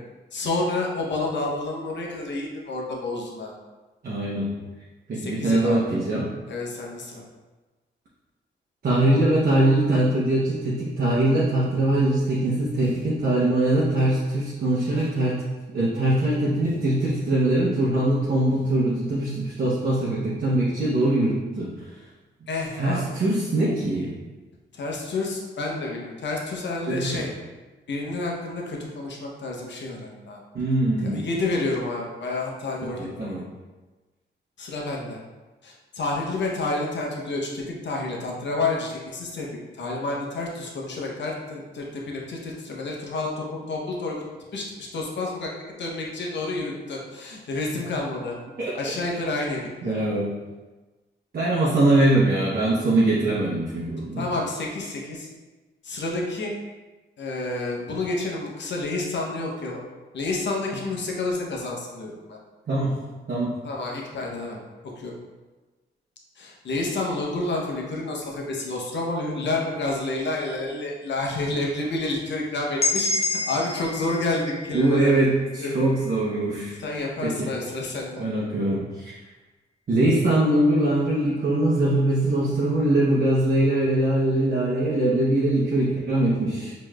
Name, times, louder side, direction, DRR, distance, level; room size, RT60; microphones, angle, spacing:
voice 1, 0.3-3.6 5.1-5.8 6.5-7.2 12.6-13.0 15.0-15.1 16.6-16.8 18.5-18.7 22.5-23.2 24.7-27.3 27.9-30.4 31.0-33.5 34.6-35.2 35.6-39.5 39.8-44.2 44.5-45.5 45.8-48.4 48.7-50.1 54.2-55.3 55.8-56.5 57.2-59.8 60.1-62.4 63.6-64.6 65.0-65.1 66.4-75.1 75.6-75.9 76.8-78.2, left 2 dB, 65° left, -1 dB, 0.8 m, -29 dB
voice 2, 4.0-4.5 5.1-6.3 8.8-15.4 15.7-21.7 22.8-24.1 26.9-27.3 30.5-31.3 33.0-33.4 48.6-48.9 49.8-50.3 51.3-54.3 62.7-63.0 63.3-63.5 74.7-76.7 77.2-77.5 78.2-79.2 79.9-86.7, right 1 dB, 50° right, -6 dB, 0.8 m, -22 dB
sound 1, 72.8-76.6, left 3 dB, 35° left, 0.4 m, -29 dB
4.5 x 3.0 x 2.3 m, 1.2 s
cardioid pair, 65°, 20 cm